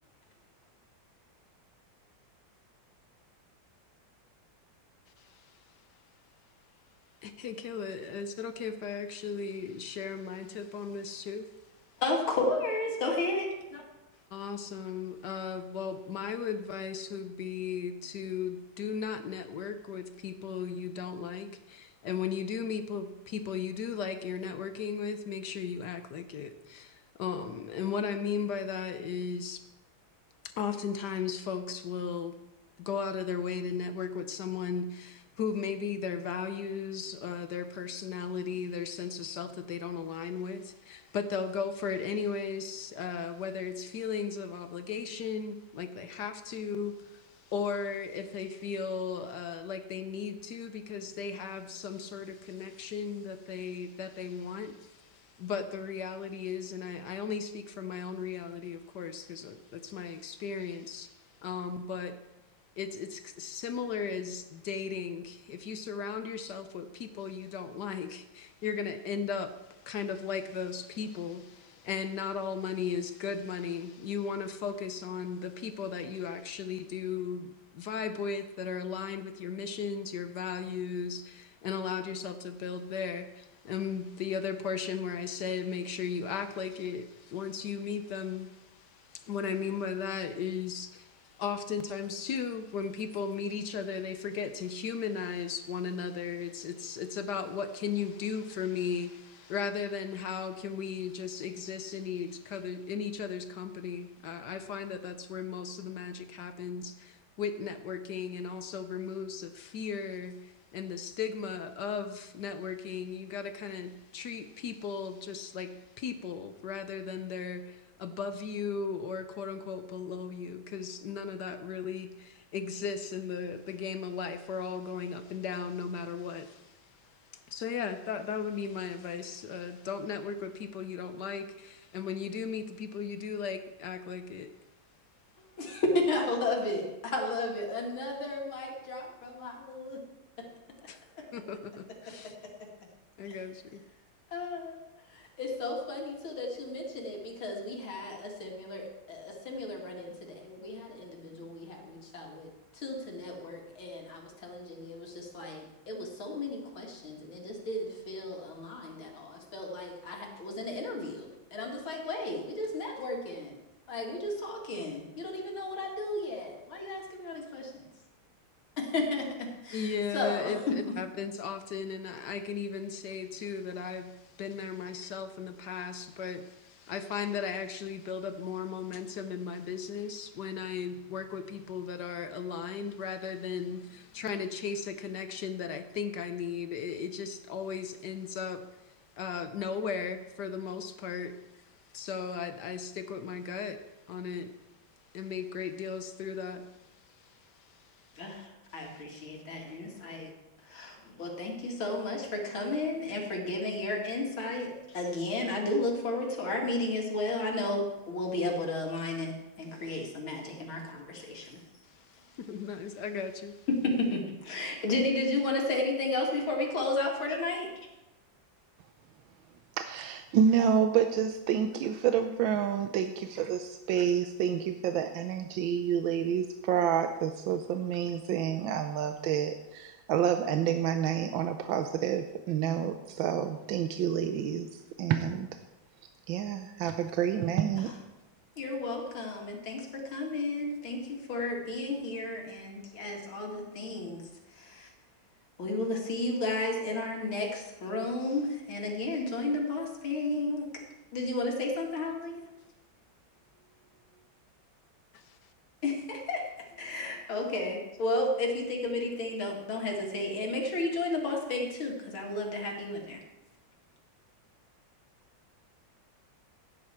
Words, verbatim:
Hey Kayla, is it okay if I actually share my tip on this too? Of course, go ahead. Awesome. Uh, well, my advice would be to do not network with people you don't like. And when you do meet people you do like you're networking with, make sure you act like it. Um, and what I mean by that is oftentimes folks will go out of their way to network with someone who maybe their values, uh, their personality, their sense of self that they don't align with, but they'll go for it anyways, uh, whether it's feelings of obligation, like they have to, or if they feel uh, like they need to because they have some sort of connection that they that they want. But the reality is, and I, I only speak from my own reality, of course, because that's my experience, um, but it's it's similar as dating. If you surround yourself with people you don't like, you're gonna end up kind of like those people. And not all money is good money. You want to focus on the people that you actually do vibe with, that are aligned with your missions, your values, and allowed yourself to build there. And the other portion where I said make sure you act like it once you meet them, what I mean by that is oftentimes too, when people meet each other, they forget to humanize one another. It's it's it's about what can you do for me, rather than how can we just exist in each other in each other's company. Uh, I find that that's where most of the magic happens with networking, and also removes the fear and the stigma of networking. You got to kind of treat people just like people, rather than they're above you or quote unquote below you, because none of that really exists in the, the game of life. We're all going up and down no matter what. So yeah, that, that would be my advice. Uh, don't network with people you don't like, and when you do meet the people you do like, act like it. I love it. I love it. Another mic drop from my hood. I got you. Uh, it's so funny too that you mentioned it, because we had a similar a similar run-in today. We had an individual we had reached out with to to network, and I was telling Jenny, it was just like, it was so many questions, and it just didn't feel aligned at all. I felt like I had, was in an interview, and I'm just like, wait, we just networking. Like, we just talking. You don't even know what I do yet. Why are you asking me all these questions? Yeah, so. it, it happens often, and I can even say too that I've been there myself in the past, but I find that I actually build up more momentum in my business when I work with people that are aligned, rather than trying to chase a connection that I think I need. It, it just always ends up uh, nowhere for the most part. So I, I stick with my gut on it and make great deals through that. I appreciate that insight. Well, thank you so much for coming and for giving your insight. Again, I do look forward to our meeting as well. I know we'll be able to align and, and create some magic in our conversation. Nice, I got you. Jenny, did you want to say anything else before we close out for tonight? No, but just thank you for the room. Thank you for the space. Thank you for the energy you ladies brought. This was amazing. I loved it. I love ending my night on a positive note. So thank you, ladies. And yeah, have a great night. You're welcome. And thanks for coming. Thank you for being here. And yes, all the things. We will see you guys in our next room. And again, join the Boss Bank. Did you want to say something, Holly? Okay. Well, if you think of anything, don't don't hesitate. And make sure you join the Boss Bank too, because I would love to have you in there.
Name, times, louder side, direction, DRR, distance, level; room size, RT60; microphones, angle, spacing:
voice 1, 7.2-11.5 14.3-29.6 30.4-32.4 32.8-62.2 62.8-126.7 127.3-134.5 140.9-141.1 141.3-142.4 143.2-143.8 169.7-188.8 189.2-193.8 194.1-194.5 195.1-198.1 198.7-199.0 211.9-213.7 255.1-255.4, left 6 dB, 65° left, 10 dB, 1.3 m, -36 dB
voice 2, 12.0-13.8 135.6-140.0 140.4-140.5 141.2-141.3 143.3-143.4 144.3-144.7 145.1-163.5 163.9-167.8 168.8-169.3 169.6-170.7 198.2-200.3 200.7-211.6 213.7-217.7 238.6-244.2 244.5-244.9 245.6-250.7 251.1-252.4 255.8-256.4 256.8-263.2, left 2 dB, 90° left, 1 dB, 2.9 m, -33 dB
voice 3, 219.8-235.5 236.3-237.9, right 8 dB, 80° right, 7 dB, 1.4 m, -29 dB
15.5 x 9.5 x 4.4 m, 0.99 s
omnidirectional pair, 2.2 m